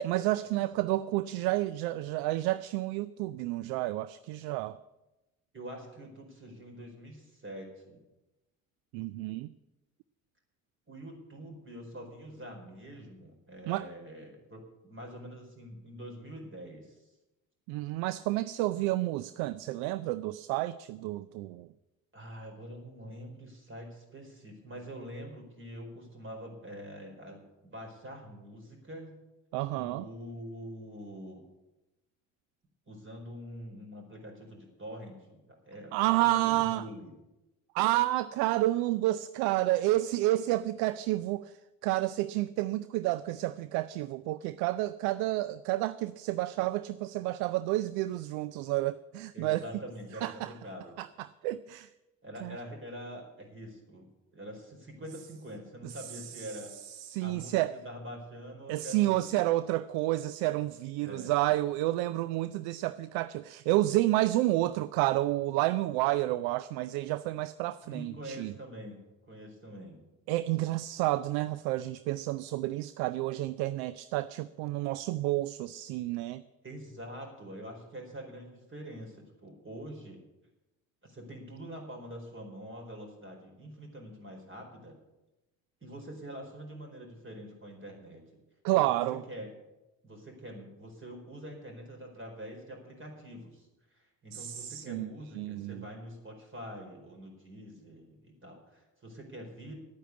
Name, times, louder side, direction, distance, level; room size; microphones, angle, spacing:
voice 1, 0.0-4.8 8.9-9.5 13.7-13.9 17.7-21.7 29.5-30.1 35.9-36.9 37.7-49.6 50.2-50.5 51.0-51.9 52.4-52.6 55.8-56.5 57.0-57.8 58.7-68.5 70.3-76.4 88.6-89.2 94.3-95.1 95.3-95.9, right 16 dB, 65° right, 0.5 m, -30 dB
voice 2, 5.5-8.0 10.9-17.0 22.1-29.2 29.7-31.5 32.9-35.9 36.2-37.1 49.3-51.0 52.2-54.1 54.3-56.7 57.2-57.5 57.8-59.4 61.0-61.3 67.8-69.0 69.3-70.0 76.6-80.2 81.0-85.0 85.8-88.2 88.8-89.0 89.3-89.5 90.0-99.7, equal, 30° right, 4.5 m, -45 dB
10.5 x 9.1 x 8.4 m
hypercardioid pair, 50°, 41 cm